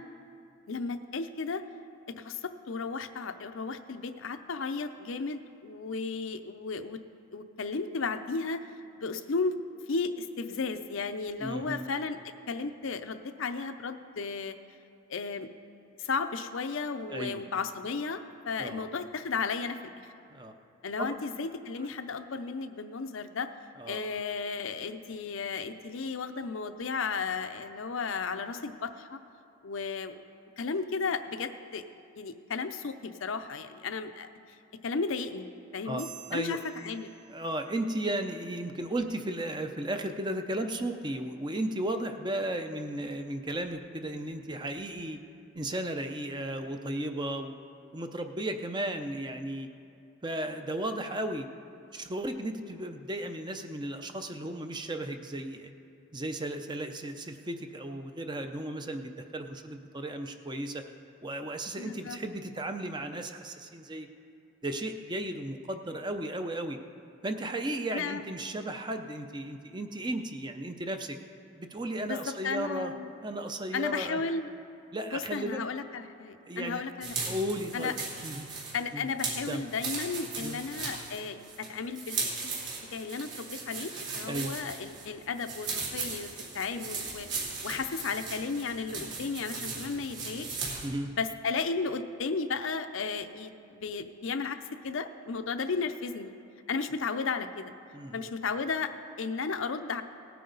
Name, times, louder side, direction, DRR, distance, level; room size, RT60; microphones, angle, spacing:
voice 1, 0.7-1.6 2.2-7.0 7.3-8.6 9.0-9.6 9.9-12.2 12.5-14.6 15.1-15.5 16.0-20.1 20.8-23.5 23.9-29.2 29.6-30.2 30.6-31.8 32.2-34.3 34.8-35.5 35.7-37.1 61.8-62.2 67.9-68.2 72.1-73.1 73.7-74.5 75.1-77.2 77.7-77.9 78.7-82.6 82.9-86.3 86.5-90.8 91.2-96.3 96.7-97.7 98.1-98.9 99.2-100.0, left 4 dB, 75° left, 8 dB, 0.6 m, -34 dB
voice 2, 11.4-11.8 17.1-17.4 18.6-18.9 20.3-20.5 21.0-21.1 23.8-24.1 35.8-36.0 36.3-36.6 37.3-45.2 45.5-47.5 47.9-49.7 50.2-51.5 51.9-55.7 56.1-60.8 61.2-64.1 64.6-66.8 67.2-71.2 71.6-72.9 73.2-74.2 74.9-75.6 76.4-76.8 77.3-77.9 78.2-78.5 78.9-79.1 79.5-79.6 80.4-80.6 84.3-84.5 90.8-91.1 97.9-98.3, right 1 dB, 20° right, 6 dB, 0.5 m, -35 dB
sound 1, 36.0-37.8, right 9 dB, 90° right, 1.0 m, -50 dB
sound 2, 77.0-90.9, right 4 dB, 65° right, 2.9 m, -37 dB
18.0 x 9.3 x 3.9 m, 2.6 s
head